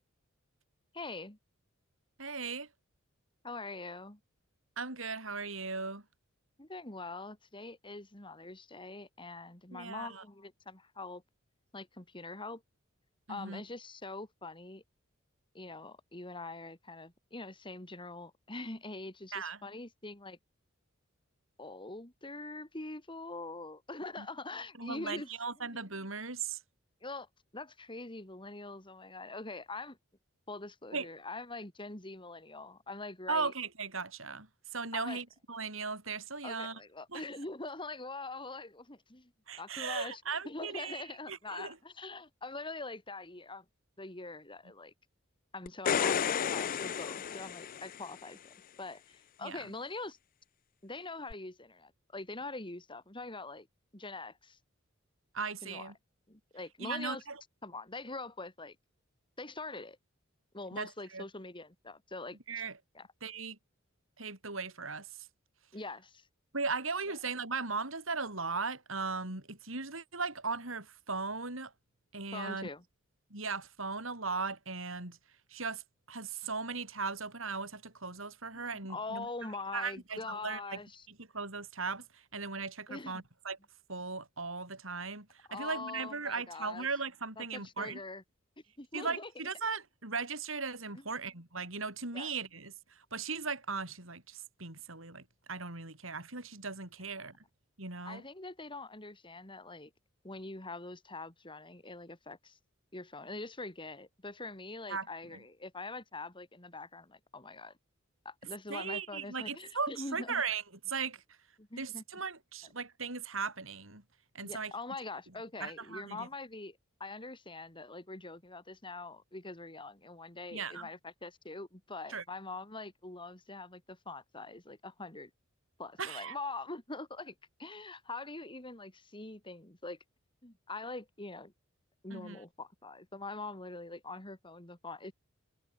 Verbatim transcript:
Hey, Hey, how are you? I'm good. How are you? I'm doing well. Today is Mother's Day, and my Yeah. mom needed some help, like computer help. Um, hmm it's just so funny, you know, you and I are kind of, you know, same general age. It's just Yeah. funny seeing like older people The use. millennials and the boomers. Well, that's crazy, millennials. Oh my God. Okay, I'm full Wait. disclosure. I'm like Gen Z millennial. I'm like Oh, right. okay, okay, gotcha. So I'm no like hate to millennials. They're still Okay, young. like, well, I'm like, whoa, like, not too much. I'm Nah, kidding. I'm literally like that year, um, the year that like, I'm so I'm on the cusp of both, so I'm like, I qualify as both. But okay, Yeah. millennials, they know how to use the internet. Like, they know how to use stuff. I'm talking about like Gen X, I Gen see. Y. Like, Yeah, no, millennials, that, come on, they grew up with like, they started it. Well, most that's like true. social media and stuff. So like, They're, yeah, they paved the way for us. yes, Wait, I get what you're yeah. saying. Like my mom does that a lot. Um, it's usually like on her phone Phone and too. yeah, phone a lot, and she has has so many tabs open. I always have to close those for her, and no matter Oh how my many times I tell her like you gosh. need to close those tabs, and then when I check her phone, it's like full all the time. I feel like Oh whenever my I tell her gosh. like something That's a important, trigger. she like she doesn't register it as important. Like, you know, to Yeah. me it is. But she's like, oh, she's like just being silly. Like, I don't really care. I feel like she doesn't care, you I know? think that they don't understand that like when you have those tabs running, it like affects your phone and they just forget. But for me, like I Exactly. agree. If I have a tab like in the background, I'm like, oh my God, uh, this is why my phone Same. is Like like it's so triggering. It's like there's too much like things happening. And Yeah. so I Oh can't my gosh. do it. I don't Okay. know how Your they do mom it. might be, I understand that like we're joking about this now because we're young and one day it Yeah, might affect us too. But true. my mom like loves to have like the font size like a hundred plus. I'm like, Mom, like how do you even like see things? Like I like, you know, hmm normal font size. But my mom literally like on her phone the font is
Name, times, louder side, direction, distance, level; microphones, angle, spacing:
voice 1, 0.9-1.4 3.4-4.2 6.6-11.2 11.7-12.6 13.3-14.8 15.5-20.4 21.6-25.3 25.7-25.8 27.0-27.3 27.5-30.0 30.5-33.5 34.9-35.2 36.4-39.3 39.6-43.7 44.0-44.9 45.5-50.2 50.8-53.7 53.9-54.6 55.6-55.9 56.3-57.2 57.6-58.8 59.4-60.0 60.5-62.4 62.9-63.1 65.7-66.2 72.3-72.8 78.9-81.1 82.9-83.2 85.5-86.9 87.4-88.2 88.8-89.3 92.1-92.3 98.1-99.9 100.2-102.6 102.9-107.8 108.3-110.4 111.6-112.0 114.4-125.3 125.8-127.3 127.6-130.0 130.4-131.5 132.0-135.1, left 3 dB, 25° left, 3.6 m, -44 dB
voice 2, 2.2-2.7 4.8-6.0 9.7-10.2 13.3-13.6 19.3-19.6 24.2-24.3 24.8-26.6 30.9-31.1 33.3-36.8 37.1-37.2 39.5-41.8 49.4-49.6 55.3-55.9 56.8-57.4 60.7-61.2 62.5-62.8 63.2-63.6 64.2-65.3 66.5-71.7 72.1-72.7 73.3-75.2 75.5-75.8 76.1-79.3 79.7-80.8 81.2-83.6 83.9-88.0 88.9-97.4 97.8-98.2 104.9-105.1 105.3-105.4 108.7-110.6 110.9-111.2 111.8-114.0 114.3-114.7 115.6-116.3 120.5-120.9 122.1-122.2 126.0-126.4 132.1-132.4, right 4 dB, 70° right, 6.2 m, -38 dB
sound 1, 45.7-48.2 51.3-51.4, left 7 dB, 40° left, 0.4 m, -32 dB
head